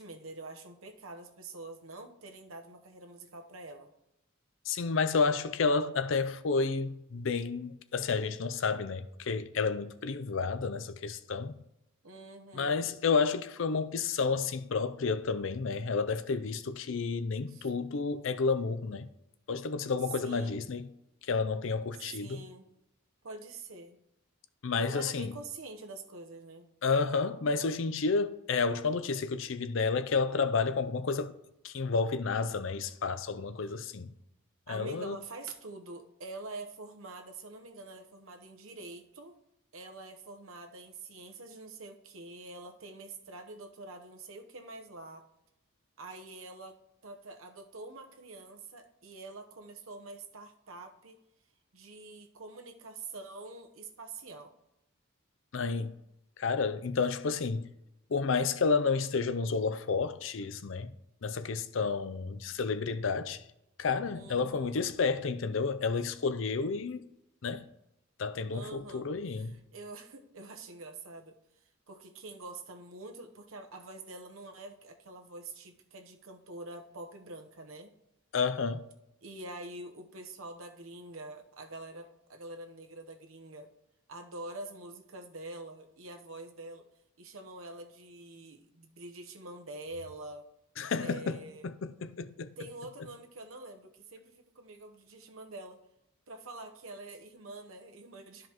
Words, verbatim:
Eu acho um pecado as pessoas não terem dado uma carreira musical pra ela. Sim, mas eu acho que ela até foi bem. Assim, a gente não sabe, né? Porque ela é muito privada nessa questão. Uhum. Mas eu acho que foi uma opção assim própria também, né? Ela deve ter visto que nem tudo é glamour, né? Pode ter acontecido alguma coisa na Sim, Disney que ela não tenha curtido. sim, pode ser. Mas Ela é bem assim, consciente das coisas, né? aham, mas hoje em dia, é, a última notícia que eu tive dela é que ela trabalha com alguma coisa que envolve NASA, né? Espaço, alguma coisa assim. Amiga, ela Ela. faz tudo. Ela é formada, se eu não me engano, ela é formada em direito, ela é formada em ciências de não sei o quê, ela tem mestrado e doutorado em não sei o que mais lá. Aí ela tá- tá- adotou uma criança e ela começou uma startup de comunicação espacial. Aí, cara, então, tipo assim, por mais que ela não esteja nos holofotes, né? Nessa questão de celebridade, cara, ela foi muito Uhum, esperta, entendeu? Ela escolheu e, né? Tá tendo um futuro uhum. aí. Eu, eu acho engraçado, porque quem gosta muito, porque a, a voz dela não é aquela voz típica de cantora pop branca, né? Aham. E aí o pessoal da gringa, a galera, a galera negra da gringa, adora as músicas dela e a voz dela, e chamam ela de Bridget Mandela. É, tem um outro nome que eu não lembro, que sempre fica comigo, é o Bridget Mandela, pra falar que ela é irmã, né? Irmã de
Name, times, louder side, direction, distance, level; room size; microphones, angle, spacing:
voice 1, 0.0-3.9 12.0-12.9 17.5-17.7 20.2-20.7 21.9-22.7 23.2-24.0 24.8-26.7 33.6-33.7 34.7-39.3 39.7-45.2 46.0-46.8 47.0-51.2 51.7-54.5 64.1-64.8 68.5-69.1 69.3-71.3 71.9-77.9 79.2-83.7 84.1-86.8 87.2-90.4 91.0-91.7 92.6-95.8 96.3-98.5, right 2 dB, 75° right, 1.0 m, -46 dB
voice 2, 4.7-11.6 12.5-19.1 19.5-20.9 21.2-22.4 24.6-25.3 26.8-31.3 31.6-34.1 34.7-35.2 55.5-56.0 56.4-57.7 58.1-60.9 61.2-63.4 63.8-67.1 67.4-67.7 68.2-69.5 78.3-78.8 90.8-91.4 91.6-92.5, left 4 dB, 65° left, 0.5 m, -31 dB
13.0 x 5.0 x 3.0 m
head